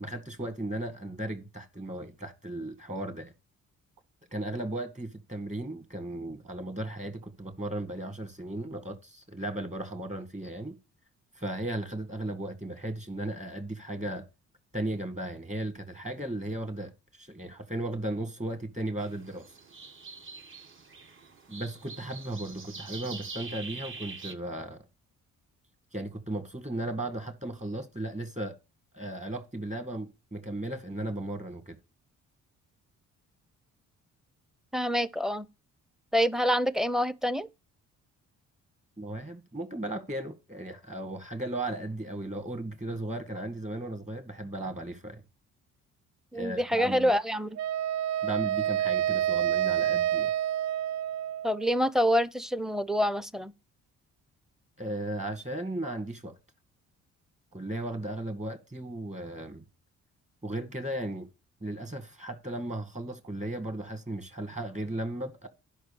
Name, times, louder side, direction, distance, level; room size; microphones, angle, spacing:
voice 1, 0.0-3.3 4.3-10.7 11.4-14.2 14.7-19.5 21.5-24.8 25.9-28.6 28.9-31.8 39.0-45.2 46.3-47.1 48.2-50.3 54.8-56.4 57.5-59.6 60.4-61.3 61.6-65.5, right 1 dB, 25° right, 2.2 m, -36 dB
sound 1, 19.0-24.3, right 4 dB, 40° right, 1.2 m, -44 dB
voice 2, 34.7-35.5 36.1-37.5 46.3-47.6 51.4-53.5, equal, ahead, 0.6 m, -26 dB
Wind instrument woodwind instrument, 47.6-51.7, right 11 dB, 70° right, 0.4 m, -28 dB
11.0 x 5.5 x 7.0 m
cardioid pair, 90°, 30 cm